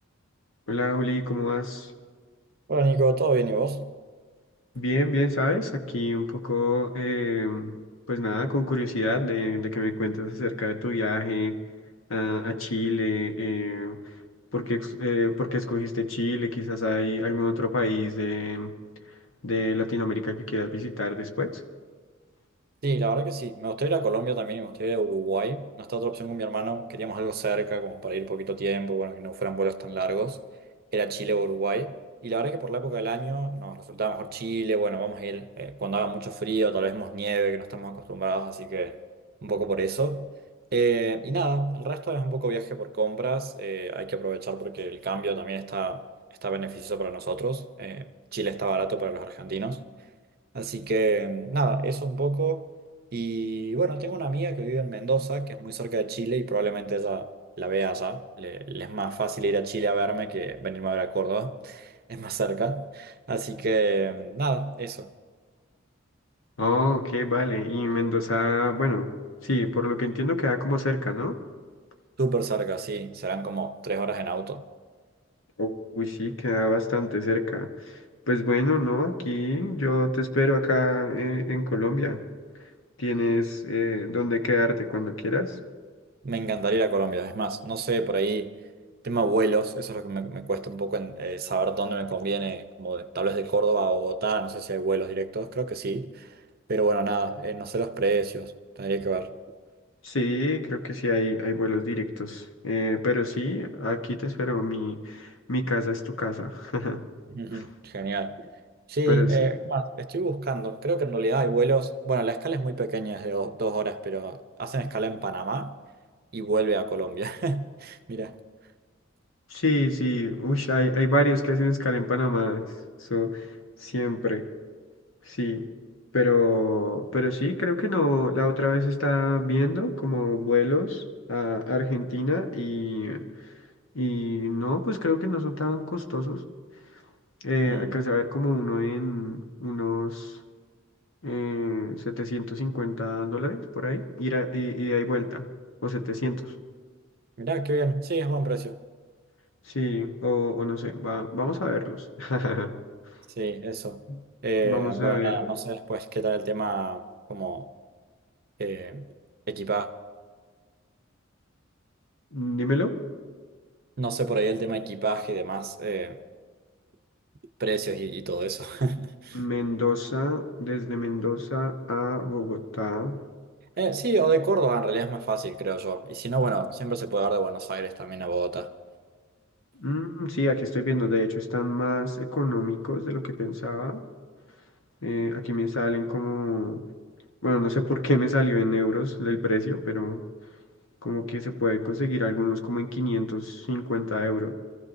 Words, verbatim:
Hola Juli, ¿cómo vas? Hola Nico, ¿todo bien y vos? Bien, bien, ¿sabes? Aquí un poco, eh, pues nada, con curiosidad de, de que me cuentes acerca de tu viaje a, a Chile, eh, ¿por qué, ex- eh, por qué escogiste Chile? Quizás hay algún otro país de, de Latinoamérica que quieras visitar después. Sí, la verdad que sí. Me gustaría ir a Colombia también y me gustaría ir a Uruguay. No está otra opción con mi hermano. Queríamos algo cerca, como para ir poquito tiempo, bueno, que no fueran vuelos tan largos. Era Chile o Uruguay. Y la verdad que por la época del año nos resultaba mejor Chile. Bueno, vamos a ir eh, cuando haga mucho frío, tal vez más nieve, que no estamos acostumbrados, así que un poco por eso. Eh, y nada, el resto es un poco viaje por compras. Eh, hay que aprovechar porque el cambio también está, está beneficioso para nosotros. Eh, Chile está barato para los argentinos. Así que nada, eso un poco. Y bueno, tengo una amiga que vive en Mendoza, que es muy cerca de Chile y probablemente ella la vea allá. Le, le es más fácil ir a Chile a verme que venirme a ver a Córdoba. Es más cerca. Así que nada, eso. Oh, ok, vale. Y Mendoza, bueno, sí, por lo que entiendo queda como cerca, ¿no? Súper cerca, sí. Serán como tres horas en auto. Oh, uy, sí, queda bastante cerca. Pues bueno, no, aquí yo te espero acá eh, en Colombia. Tienes eh, donde quedarte cuando quieras. Me encantaría ir a Colombia. Es más, no sé, por ahí, tema vuelos, eso es lo que me, me cuesta un poco en, eh, saber dónde me conviene, como de- tal vez de Córdoba a Bogotá, no sé si hay vuelos directos, creo que sí. Pero bueno, nada, eh, no sé los precios, tendría que ver. Sí, creo que sí hay, hay vuelos directos. Eh, pero sí, aquí te espero. Mi, mi casa es tu casa. Ujú, genial. Sí, Pero sí. eh, más, estoy buscando, creo que en realidad hay vuelos, bueno, la escala es muy pequeña, es de do- dos horas, pero hacen escala en Panamá y vuelve a Colombia. Mira. Sí, sí. Uy, hay, hay varios que hacen escala en Panamá. Eso siempre. Sí, pero, pero sí, creo que no. La otra vez estaba viendo como vuelos a Argentina y, y no, pues creo que no son tan costosos. Eh, Mm. alcancé a ver como uno en unos eh, setecientos cincuenta dólares por ahí, ida y, ida y vuelta, o setecientos. Mirá, qué bien, sí, es buen precio. Sí, o, o no sé, va- vamos a verlos. Sí, eso. Eh, Vamos a bueno, nada, no ver. sé después qué tal el tema como eh, equipaje. Dímelo. No sé por ahí el tema equipaje y demás, eh, precios y, y todo eso. Mendoza, desde Mendoza a Bogotá. Eh, sí, o de Córdoba en realidad es más fácil, creo yo. Y si no, bueno, siempre se puede dar de Buenos Aires también a Bogotá. Mm, sí, aquí estoy viendo, de hecho están más económicos de lo que pensaba. Eh, aquí me salen como, bueno, no sé por qué me salió en euros el precio, pero como que se puede conseguir algunos como en quinientos cincuenta euros.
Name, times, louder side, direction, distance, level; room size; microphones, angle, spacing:
voice 1, 0.7-1.9 4.7-7.8 8.1-11.6 12.1-14.0 14.5-18.7 19.4-21.5 66.6-69.1 69.4-71.4 75.6-78.0 78.3-82.2 83.0-85.5 100.0-107.0 107.5-107.6 109.1-109.3 119.5-122.7 123.0-123.5 123.8-124.5 125.3-125.7 126.1-131.0 131.3-133.3 133.9-136.4 137.4-140.3 141.2-145.5 145.8-146.5 149.7-152.8 154.1-154.2 154.6-155.4 162.3-162.9 169.3-173.2 179.8-184.0 185.0-186.8 187.4-190.2 191.0-194.5, left 2 dB, 80° left, 1.2 m, -26 dB
voice 2, 2.7-3.9 22.8-30.4 30.9-31.9 32.2-39.0 39.4-40.3 40.7-46.0 46.4-48.1 48.3-49.8 50.5-52.7 53.1-57.3 57.6-65.1 72.2-74.6 86.2-88.6 89.0-96.4 96.7-99.3 107.3-108.4 108.9-115.7 116.3-118.4 137.6-137.9 147.4-148.8 153.4-154.0 154.4-157.0 157.3-157.7 158.6-159.1 159.5-159.9 164.0-166.2 167.6-169.4 173.8-178.7, right 3 dB, 50° right, 0.7 m, -28 dB
27.0 x 14.5 x 2.7 m
head